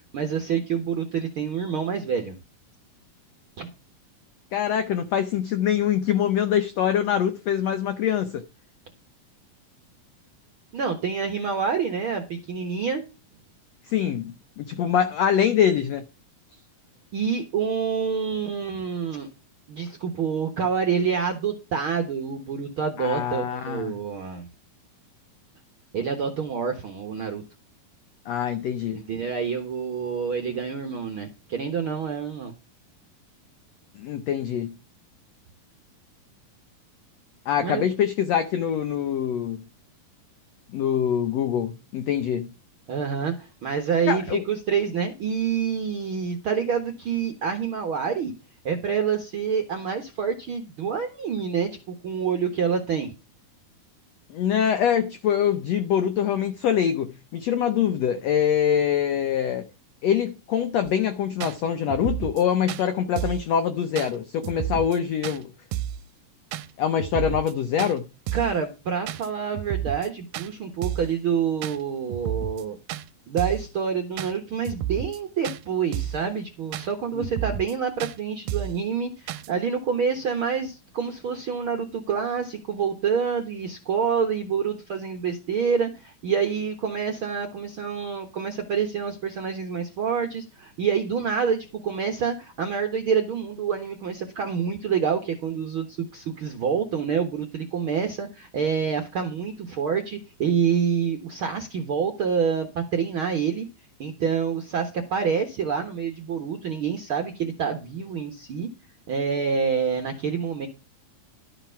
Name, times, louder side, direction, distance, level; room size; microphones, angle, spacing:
voice 1, 0.1-2.4 3.6-3.7 10.7-13.0 17.1-19.3 19.7-24.5 25.9-27.4 28.9-32.5 37.6-37.8 42.9-48.3 48.6-53.1 68.3-72.8 73.3-103.7 104.0-108.7 109.1-110.7, right 6 dB, 65° right, 1.3 m, -27 dB
voice 2, 4.5-8.4 13.9-16.0 23.0-24.0 28.3-29.0 33.9-34.8 37.5-39.7 40.7-42.5 44.1-44.4 54.3-59.6 60.0-65.5 66.8-68.1 77.1-77.3, left 9 dB, 80° left, 1.5 m, -24 dB
sound 1, 60.9-61.0 61.4-61.6 61.9-62.4 62.7-62.8 63.2-63.5 64.0-64.1 64.4-65.0 65.2-65.4 65.7-66.0 66.5-66.7 67.0-67.5 67.8-67.9 68.3-68.6 69.1-69.3 69.5-70.1 70.3-70.5 70.8-71.1 71.6-71.8 72.1-72.6 72.9-73.0 73.4-73.7 74.2-74.3 74.7-75.2 75.5-75.6 75.9-76.2 76.7-76.9 77.2-77.7 78.0-78.2 78.5-78.8 79.3-79.5, right 12 dB, 85° right, 2.5 m, -31 dB
12.5 x 5.9 x 5.7 m
omnidirectional pair, 4.1 m